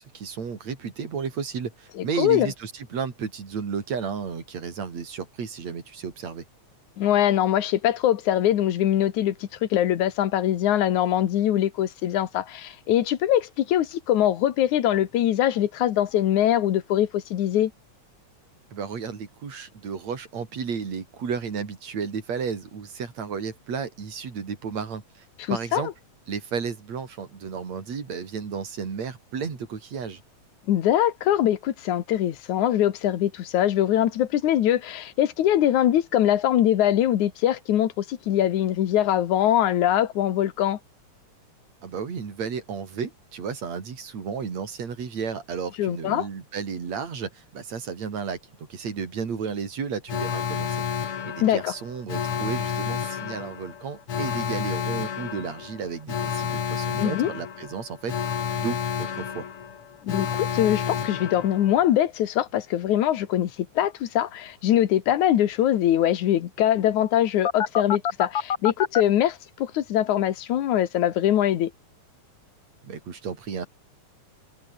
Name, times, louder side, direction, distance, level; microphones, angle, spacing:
voice 1, 0.0-6.4 18.7-25.9 26.3-30.2 41.8-50.8 51.2-58.2 58.5-59.5 72.8-73.7, right 6 dB, 65° right, 4.8 m, -33 dB
voice 2, 2.0-2.5 7.0-17.7 25.4-25.8 30.7-40.8 45.8-46.3 51.4-51.7 57.0-57.3 60.0-71.7, left 11 dB, 80° left, 2.9 m, -23 dB
Alarm, 50.1-62.0 67.4-69.0, left 8 dB, 55° left, 2.7 m, -30 dB
omnidirectional pair, 3.3 m